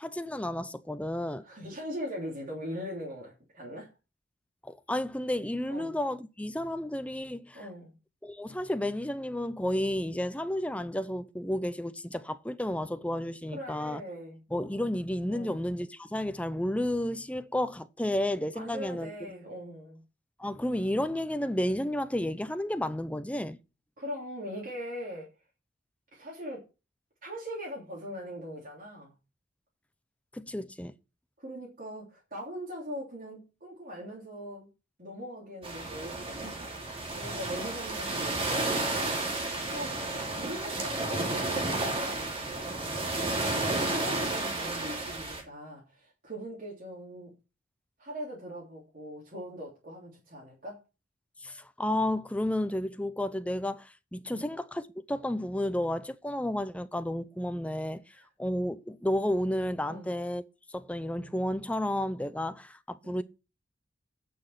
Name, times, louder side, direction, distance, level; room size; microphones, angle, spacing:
voice 1, 0.0-1.4 4.6-7.6 8.2-14.0 14.5-19.1 20.4-23.6 30.3-30.9 51.4-58.0 58.4-60.4 60.7-63.2, left 1 dB, 5° left, 0.6 m, -32 dB
voice 2, 1.4-3.9 5.7-5.9 7.5-8.0 13.5-14.4 15.3-15.6 18.6-20.0 24.0-25.3 26.1-26.6 27.2-29.1 31.4-34.7 35.0-36.4 37.1-40.0 40.3-42.3 42.8-43.2 43.6-47.4 48.0-50.8 54.3-54.4 58.2-58.3 59.9-60.1 63.0-63.2, equal, 45° right, 3.2 m, -41 dB
sound 1, 35.6-45.4, right 2 dB, 30° right, 2.9 m, -32 dB
9.4 x 6.2 x 5.7 m
head